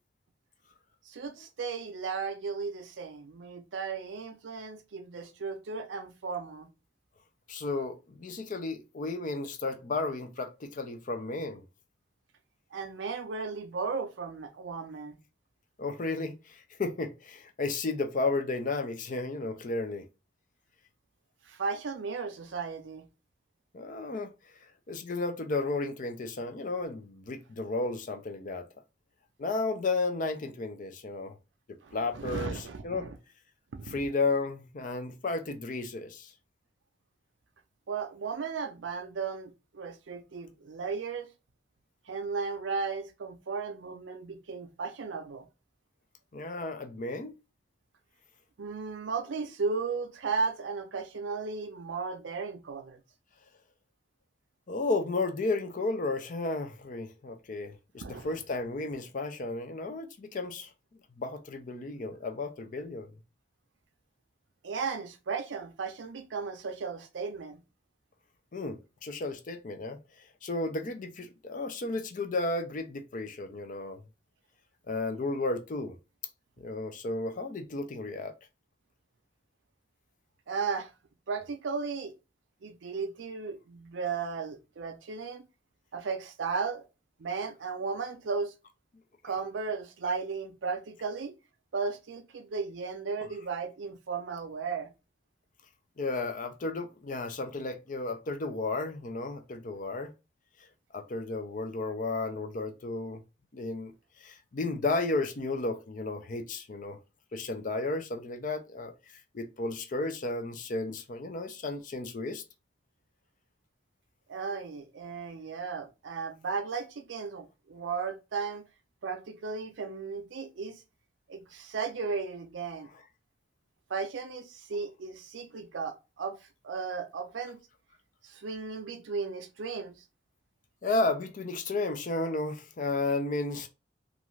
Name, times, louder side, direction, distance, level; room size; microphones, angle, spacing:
voice 1, 1.1-6.7 12.7-15.1 21.5-23.1 31.8-33.1 33.7-34.0 37.9-41.3 42.1-45.5 48.6-53.0 58.0-58.3 64.6-67.6 80.5-80.9 81.3-82.1 82.6-85.4 85.9-86.8 87.2-88.5 89.2-91.3 91.7-94.9 114.3-118.6 119.0-120.8 121.3-122.9 123.9-126.4 126.6-127.6 128.2-129.9, right 5 dB, 90° right, 0.5 m, -35 dB
voice 2, 7.5-11.6 15.8-20.0 23.7-28.7 29.4-31.4 31.9-33.1 33.9-36.3 46.3-47.3 54.7-60.7 61.2-63.1 68.5-70.0 70.4-74.0 74.9-76.0 76.6-78.4 96.0-100.1 100.9-103.2 103.5-103.9 104.2-107.0 107.3-112.4 130.8-133.7, left 3 dB, 45° left, 0.4 m, -33 dB
2.5 x 2.4 x 3.1 m
head